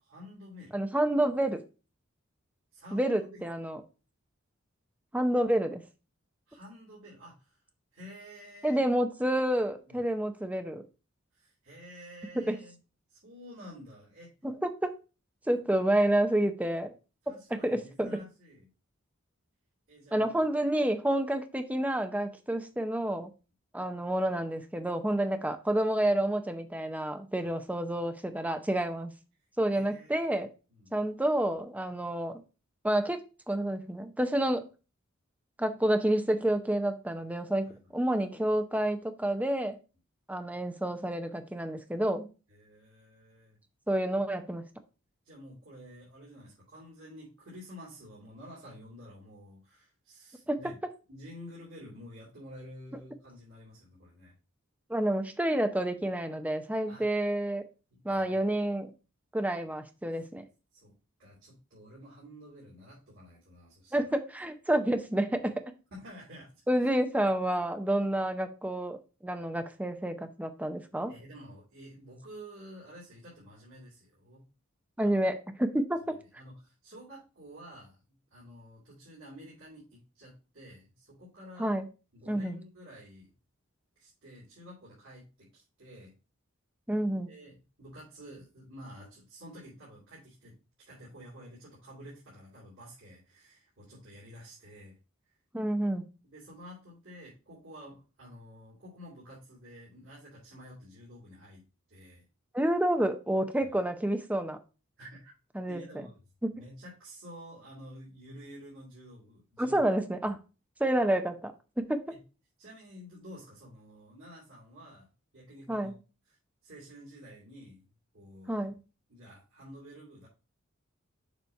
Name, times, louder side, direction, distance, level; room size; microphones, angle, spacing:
voice 1, 0.0-0.8 2.7-3.4 6.5-7.6 7.9-8.8 9.9-10.1 11.3-12.8 13.1-14.3 15.6-16.0 17.2-18.7 19.9-20.3 27.4-27.6 29.7-30.3 30.7-31.0 37.6-37.9 42.5-43.6 45.2-50.8 51.1-54.4 56.9-57.0 57.9-58.4 60.7-60.9 61.2-64.1 65.9-66.9 71.1-74.4 75.0-75.2 76.0-78.0 78.3-81.7 82.1-83.3 84.0-86.1 87.0-90.6 90.9-95.0 96.2-102.2 103.6-103.7 105.0-105.3 105.7-106.1 106.5-109.8 112.1-112.2 112.6-115.1 115.3-115.9 116.3-116.4 116.6-117.9 118.1-118.7 119.1-120.3, equal, 65° right, 2.8 m, -50 dB
voice 2, 0.7-1.6 2.9-3.8 5.1-5.8 8.6-10.8 12.4-12.6 14.4-14.9 15.5-16.9 17.5-18.1 20.1-23.3 23.7-29.1 29.6-30.5 30.9-32.4 32.8-33.2 33.5-34.6 35.6-39.8 40.3-42.3 43.9-44.6 50.5-50.6 54.9-57.6 58.0-58.9 59.3-60.4 63.9-65.6 66.7-69.0 69.2-71.1 75.0-76.2 81.6-81.9 82.3-82.6 86.9-87.3 95.5-96.1 102.5-104.6 105.5-105.8 106.4-106.5 109.6-110.4 110.8-112.0 115.7-115.9 118.5-118.8, right 1 dB, 5° right, 0.6 m, -29 dB
7.0 x 3.1 x 5.2 m
head